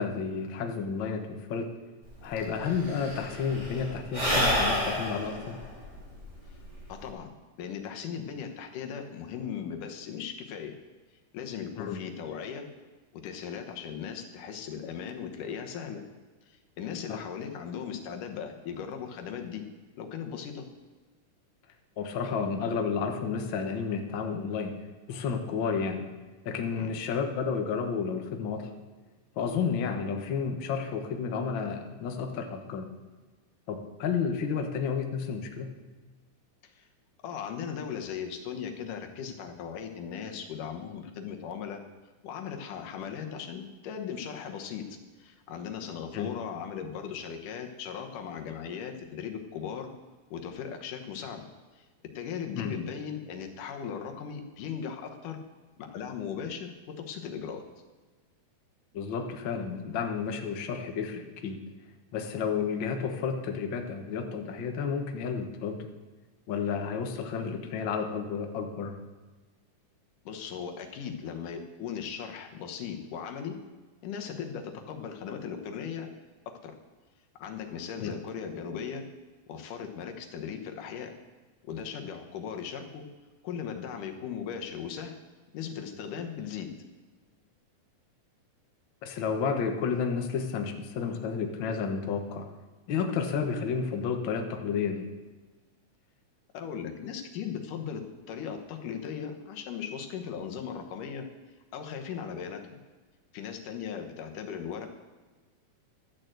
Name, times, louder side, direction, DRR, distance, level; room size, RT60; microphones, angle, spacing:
voice 1, 0.0-1.7 2.2-5.6 11.8-12.0 17.1-17.2 22.0-24.7 25.1-26.1 26.4-28.7 29.4-32.9 33.7-35.7 46.1-46.3 52.6-52.7 58.9-61.6 62.1-65.9 66.5-69.0 78.0-78.1 89.0-92.5 92.9-95.1, left 6 dB, 60° left, 4 dB, 1.3 m, -31 dB
Sigh / Breathing, 2.1-2.2 2.4-7.1, equal, 15° right, 2.4 m, -29 dB
voice 2, 6.9-7.3 7.6-10.7 11.3-12.7 13.2-16.0 16.5-19.6 20.0-20.7 26.7-26.9 36.6-36.9 37.2-41.8 42.2-44.8 45.2-49.9 50.3-51.5 51.7-51.8 52.1-55.4 55.8-57.6 70.3-73.6 74.0-76.1 76.5-76.7 77.4-79.0 79.5-81.1 81.6-83.0 83.4-85.2 85.5-86.7 96.5-98.0 98.3-101.3 101.7-102.6 103.3-104.9, left 7 dB, 85° left, 4 dB, 2.7 m, -38 dB
12.5 x 6.7 x 7.8 m, 1.3 s
omnidirectional pair, 3.6 m